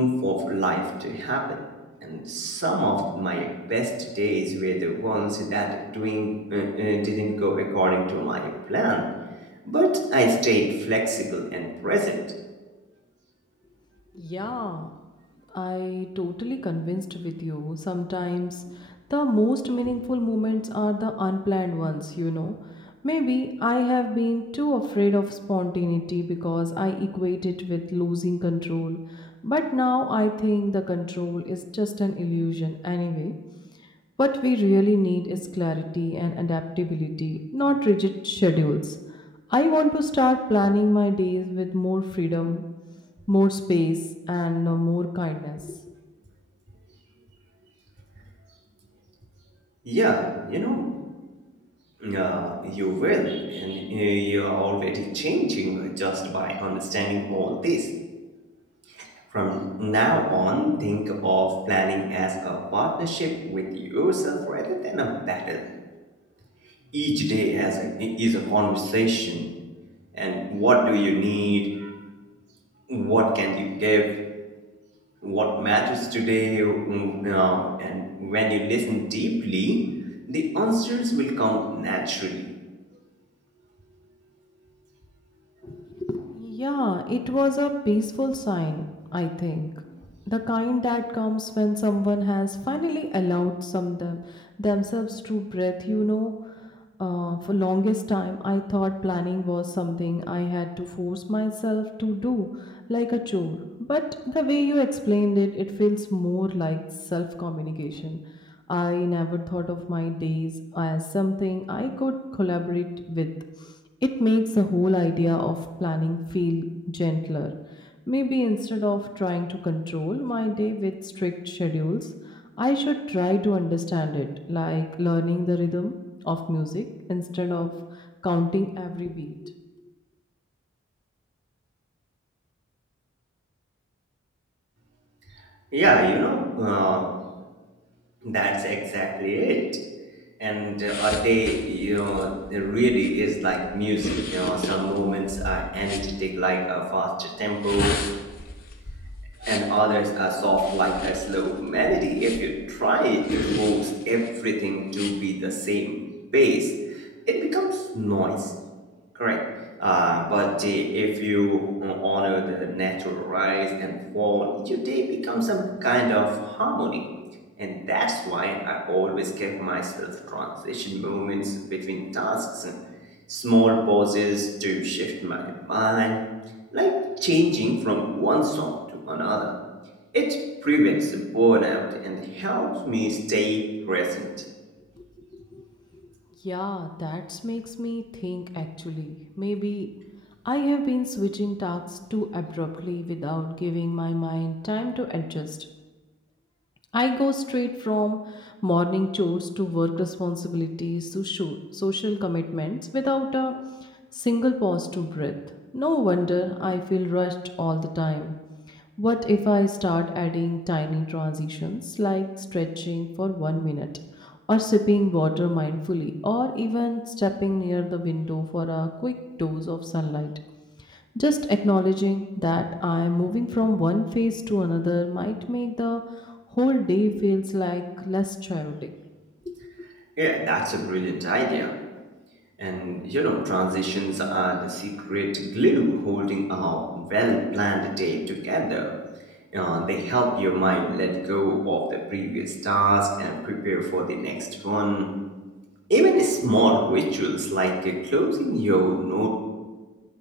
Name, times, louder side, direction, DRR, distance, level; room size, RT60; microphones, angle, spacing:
voice 1, 0.0-1.6 2.0-9.0 9.6-12.2 49.8-50.9 52.0-57.9 58.9-59.1 59.3-65.6 66.9-69.5 70.1-71.9 72.9-74.1 75.2-79.8 80.3-82.5 135.7-137.1 138.2-139.6 140.4-147.9 149.4-156.0 156.3-158.5 159.1-159.4 159.8-167.0 167.6-172.7 173.3-176.2 176.7-176.9 177.2-179.5 180.1-180.4 180.6-183.6 183.9-184.3 230.2-231.7 232.6-238.9 239.5-244.4 244.6-245.0 245.9-249.3, right 1 dB, 55° right, -1 dB, 2.5 m, -24 dB
voice 2, 14.1-14.9 15.5-33.3 34.2-39.0 39.5-42.6 43.3-44.0 44.3-46.0 85.6-88.8 89.1-90.0 90.3-96.5 97.0-103.6 103.9-106.8 107.1-108.2 108.7-113.3 113.6-113.7 114.2-116.6 116.9-117.5 118.1-125.9 126.2-127.7 128.0-129.5 185.5-185.7 186.4-189.9 190.4-195.6 196.9-203.7 204.1-205.3 205.7-208.3 208.7-213.9 214.2-220.3 220.9-228.9 229.5-229.6, left 1 dB, 20° left, 7 dB, 0.7 m, -25 dB
sound 1, 140.8-146.1 147.5-149.8 150.5-152.6 153.2-154.3 154.9-155.1, left 2 dB, 45° left, 1.2 m, -33 dB
25.5 x 10.5 x 2.8 m, 1.2 s
head